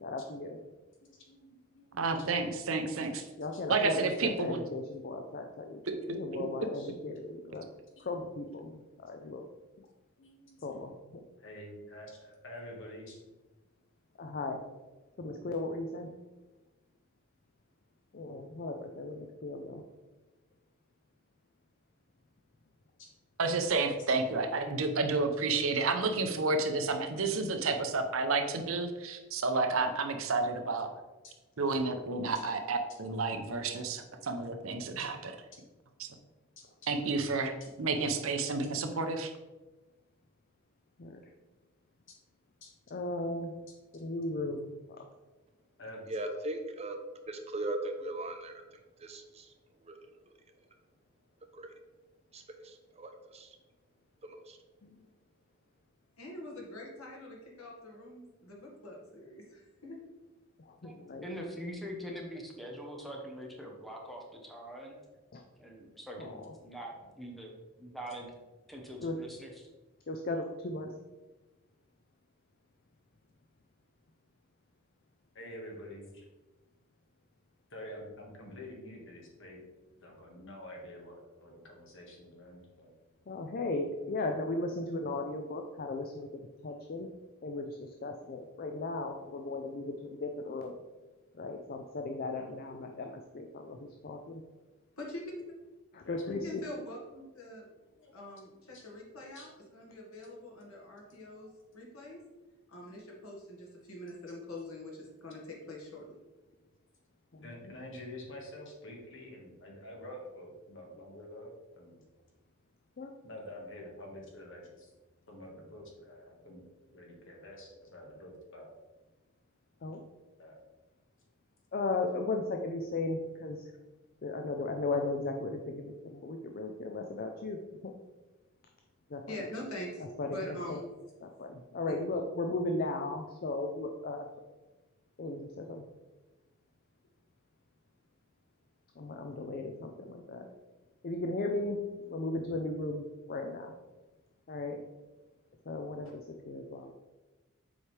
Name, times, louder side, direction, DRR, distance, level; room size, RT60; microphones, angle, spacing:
voice 1, 0.0-0.6 3.4-5.8 6.1-7.7 8.1-8.8 9.1-9.4 10.6-11.2 14.2-14.6 15.2-16.1 18.1-19.8 41.0-41.2 42.9-43.6 43.9-44.8 54.8-54.9 60.8-61.3 65.3-65.4 66.2-66.3 69.0-69.2 70.1-71.0 83.3-86.3 86.6-87.1 87.4-87.8 88.0-90.7 91.4-94.4 95.9-96.6 113.0-113.1 119.8-120.0 121.7-123.6 124.2-127.9 129.1-129.4 130.2-130.4 130.7-130.8 131.2-134.2 135.2-135.8 139.0-140.5 141.0-143.7 144.5-144.8 145.7-146.2 146.5-146.9, left 2 dB, 45° left, 4 dB, 0.5 m, -36 dB
voice 2, 1.2-2.0 3.0-3.3 3.5-3.6 6.7-7.4 7.9-8.0 8.4-8.6 10.2-10.9 11.4-13.2 23.0-23.1 31.2-31.3 32.4-32.5 35.0-35.1 36.8-36.9 42.6-42.7 45.8-46.2 75.3-76.3 77.7-79.6 80.0-82.9 96.0-96.4 98.0-98.1 98.7-98.8 99.4-99.5 100.3-100.4 101.1-101.3 105.2-105.5 106.6-106.7 107.4-112.0 113.2-114.9 115.3-116.6 116.9-118.7 120.4-120.6, left 1 dB, 60° left, 0 dB, 1.6 m, -48 dB
voice 3, 1.9-3.2 3.7-4.6 5.9-6.7 23.4-30.9 31.6-35.3 36.0-36.1 36.9-37.5 37.8-39.3, right 3 dB, 65° right, 6 dB, 0.7 m, -31 dB
voice 4, 46.1-47.0 47.3-48.6 49.0-49.5 49.9-50.0 51.5-51.7 52.3-53.6 54.2-54.6, right 1 dB, 30° right, 5 dB, 0.6 m, -39 dB
voice 5, 56.2-60.0 95.0-95.3 96.4-97.0 97.4-97.6 98.1-102.2 102.7-106.2 129.3-130.0 130.3-130.8 131.9-132.0, left 1 dB, 85° left, -2 dB, 1.7 m, -44 dB
voice 6, 61.2-65.0 65.6-68.3 68.7-69.7, equal, ahead, 0 dB, 1.0 m, -43 dB
7.1 x 4.9 x 3.3 m, 1.2 s
head